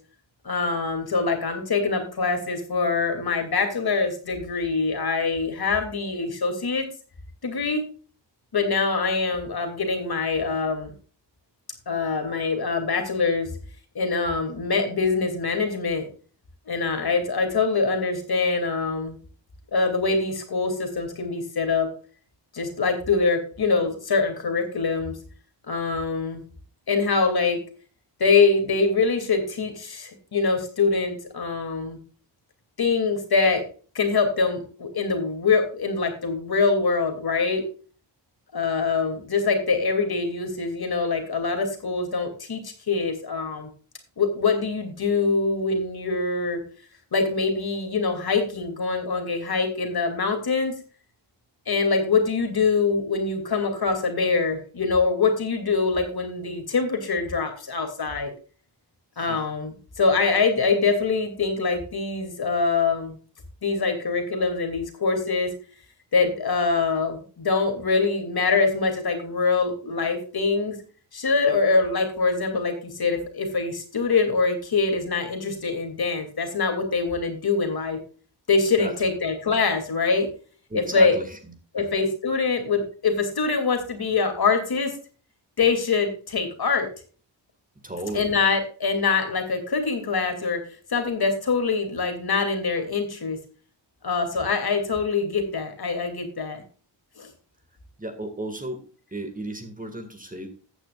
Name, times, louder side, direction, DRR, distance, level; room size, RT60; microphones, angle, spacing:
voice 1, 0.4-6.9 7.4-7.8 8.5-10.9 11.9-13.5 13.9-16.1 16.7-19.2 19.7-21.9 22.5-25.2 25.7-26.4 26.9-27.6 28.2-32.0 32.8-33.7 33.9-37.6 38.5-43.7 44.2-46.6 47.1-50.7 51.7-58.3 59.2-63.2 63.6-65.5 66.1-70.8 71.1-78.0 78.5-80.3 80.7-81.2 81.7-84.9 85.6-86.9 88.1-90.6 90.9-93.4 94.0-96.6 97.2-97.3, left 4 dB, 55° left, 5 dB, 2.7 m, -24 dB
voice 2, 80.7-81.2 81.8-81.9 87.8-88.3 98.0-98.8 99.1-100.5, right 1 dB, 20° right, 6 dB, 1.8 m, -34 dB
14.5 x 9.1 x 2.4 m, 0.39 s
wide cardioid pair, 170°, 45 cm